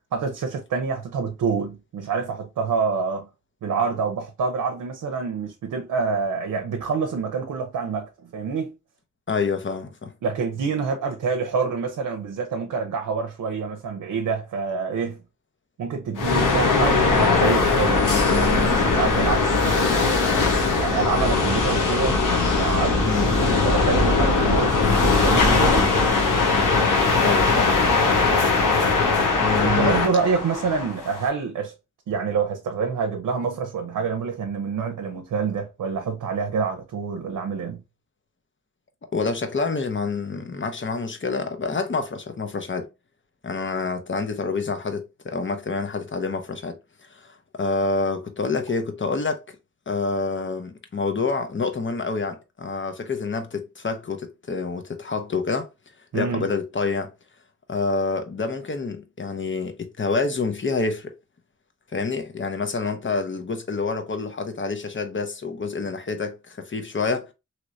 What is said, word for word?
حاطط الشاشة التانية حاططها بالطول، مش عارف احطها بالعرض، او بحطها بالعرض مثلا مش بتبقى يعني بتخلص المكان كله بتاع المكتب، فاهمني؟ ايوه فاهم فاهم. لكن دي انا هبقى بتهيألي حر مثلا، وبالذات ممكن ارجعها ورا شويه مثلا بعيده، فايه ممكن تديني مساحه كويسه شويه. لا بالعكس، يعني العاب على الكمبيوتر وكده، الالعاب ممكن تبقى بتكلم حد وتوصل للموضوع بسهوله. انت برضه رايك مثلا، هل أش... يعني لو هستخدمها اجيب لها مفرش ولا حاجه؟ انا بقول لك يعني من نوع الالوميتال ده، ولا احط عليها كده على طول، ولا اعمل ايه؟ ولو شكلها مش مع... معكش معاها مشكلة بقى، هات مفرش، هات مفرش عادي. يعني أنا عندي ترابيزة حاطط أو مكتب يعني حاطط عليه مفرش عادي. آه كنت أقول لك إيه كنت أقول لك آه موضوع نقطة مهمة أوي يعني، آه فكرة إنها بتتفك وتت... وتتحط وكده، اللي هي قابلة امم للطي يعني. آه ده ممكن يعني التوازن فيها يفرق. فاهمني؟ يعني مثلا لو انت الجزء اللي ورا كله حاطط عليه شاشات بس، والجزء اللي ناحيتك خفيف شوية،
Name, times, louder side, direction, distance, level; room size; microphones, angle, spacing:
voice 1, 0.1-3.3 3.6-8.8 10.2-15.2 15.8-20.2 20.8-22.2 22.6-26.0 29.6-31.7 32.1-37.8 56.1-56.5, right 5 dB, 85° right, 0.6 m, -27 dB
voice 2, 9.3-10.1 23.0-23.5 27.1-27.8 29.4-29.9 39.1-42.9 43.4-46.8 47.1-49.6 49.9-55.7 56.1-57.1 57.7-61.1 61.9-67.3, left 4 dB, 40° left, 0.8 m, -27 dB
sound 1, 16.2-31.3, left 3 dB, 90° left, 0.9 m, -20 dB
3.0 x 2.9 x 2.5 m
cardioid pair, 50°, 31 cm